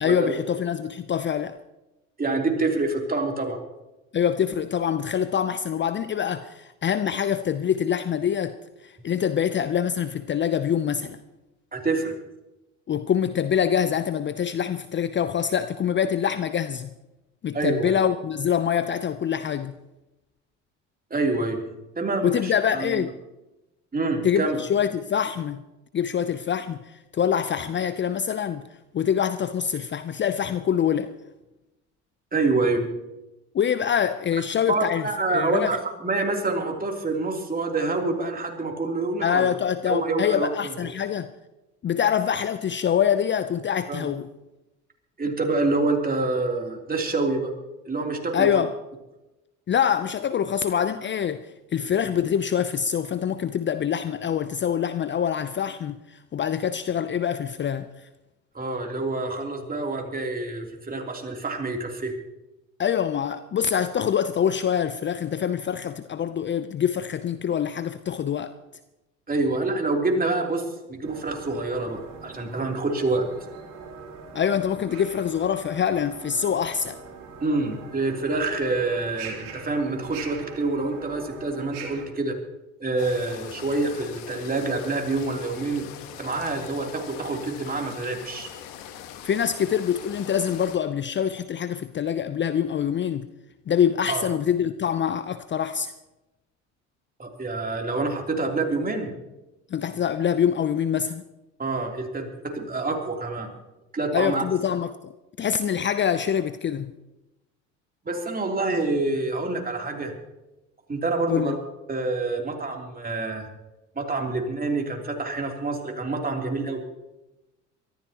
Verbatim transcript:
ايوه بيحطوها، في ناس بتحطها فعلا. يعني دي بتفرق في الطعم طبعا. ايوه بتفرق طبعا، بتخلي الطعم احسن. وبعدين ايه بقى اهم حاجه في تتبيله اللحمه ديت؟ ان انت تبيتها قبلها مثلا في الثلاجه بيوم مثلا، هتفرق. وتكون متبله جاهزه، انت ما تبيتهاش اللحمه في الثلاجه كده وخلاص، لا تكون مبيت اللحمه جاهزه متبله، ايوه وتنزلها الميه بتاعتها وكل حاجه. ايوه ايوه تمام ماشي. وتبدا بقى ايه، امم تجيب لك كم. شويه الفحم، تجيب شويه الفحم تولع فحمايه كده مثلا، وتيجي حاططها في نص الفحم، تلاقي الفحم كله ولع. ايوه ايوه. وايه بقى الشوي بتاع الف- اولع الرقبه. فحمايه مثلا واحطها في النص واقعد اهوي بقى لحد ما كله يولع، ايوه ولا تقعد هو تهوي، هي يولع بقى احسن لوحده؟ حاجه. بتعرف بقى حلاوه الشوايه ديت وانت قاعد اه. تهوي. انت بقى اللي هو انت، ده الشوي بقى اللي هو مش تاكله خالص. ايوه لا مش هتاكل رخاص. وبعدين ايه الفراخ بتغيب شويه في السوا، فانت ممكن تبدا باللحمه الاول، تسوي اللحمه الاول على الفحم، وبعد كده تشتغل ايه بقى في الفراخ. اه اللي هو خلص بقى وقام جاي في الفراخ عشان الفحم يكفيه. ايوه مع بص هتاخد وقت طويل شويه الفراخ، انت فاهم الفرخه بتبقى برضو ايه، بتجيب فرخه اتنين كيلو ولا حاجه، فبتاخد وقت. ايوه لا لو جبنا بقى بص نجيبه فراخ صغيره بقى عشان طبعا ما تاخدش وقت. ايوه انت ممكن تجيب فراخ صغيره فعلا في السوا احسن. امم الفراخ آه، انت فاهم ما تاخدش وقت كتير، ولو انت بقى سبتها زي ما انت قلت كده آه، شويه في الثلاجه قبلها بيوم ولا يومين، انت معاها اللي هو تاكل تاكل تدي معاها ما تغيبش. في ناس كتير بتقول لي انت لازم برضو قبل الشوي تحط الحاجه في التلاجة قبلها بيوم او يومين، ده بيبقى احسن اه وبتدي الطعم اكتر احسن. آه، يا لو انا حطيتها قبلها بيومين. انت حطيتها قبلها بيوم او يومين مثلا. اه التتبيله تبقى اقوى كمان، تلاقي ايوه طعم بتدي احسن. طعم اكتر، تحس ان الحاجه شربت كده. بس انا والله اقول لك على حاجه، كنت انا برضو قول لي. جربت آه، مطعم آه، مطعم لبناني كان فتح هنا في مصر، كان مطعم جميل قوي.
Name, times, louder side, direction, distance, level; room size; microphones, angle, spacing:
voice 1, 0.0-1.6 4.1-8.5 8.8-11.2 12.9-16.9 17.4-19.8 22.2-23.2 24.2-25.6 25.9-28.7 28.9-31.1 33.5-35.8 39.2-41.3 41.8-44.3 48.3-48.7 49.7-51.4 51.7-57.9 62.8-68.5 74.3-77.0 89.2-93.3 93.7-95.9 99.7-101.2 104.1-105.1 105.4-106.9 111.3-111.5, left 8 dB, 30° left, 0.7 m, -25 dB
voice 2, 2.2-3.6 11.7-12.1 17.5-17.9 21.1-21.6 22.0-23.0 23.9-24.6 32.3-32.9 34.7-39.5 39.9-40.5 43.9-44.1 45.2-47.5 47.9-48.6 58.6-62.1 69.3-73.2 77.4-82.3 82.8-88.5 94.1-94.2 97.2-99.1 101.6-103.5 103.9-104.4 108.1-110.1 110.9-111.6 111.9-113.5 114.0-116.8, right 3 dB, 25° right, 3.4 m, -27 dB
sound 1, 71.0-82.1, right 5 dB, 65° right, 3.3 m, -42 dB
sound 2, 83.0-90.8, left 10 dB, 65° left, 1.7 m, -42 dB
23.5 x 14.0 x 3.0 m
hypercardioid pair, 65°, 36 cm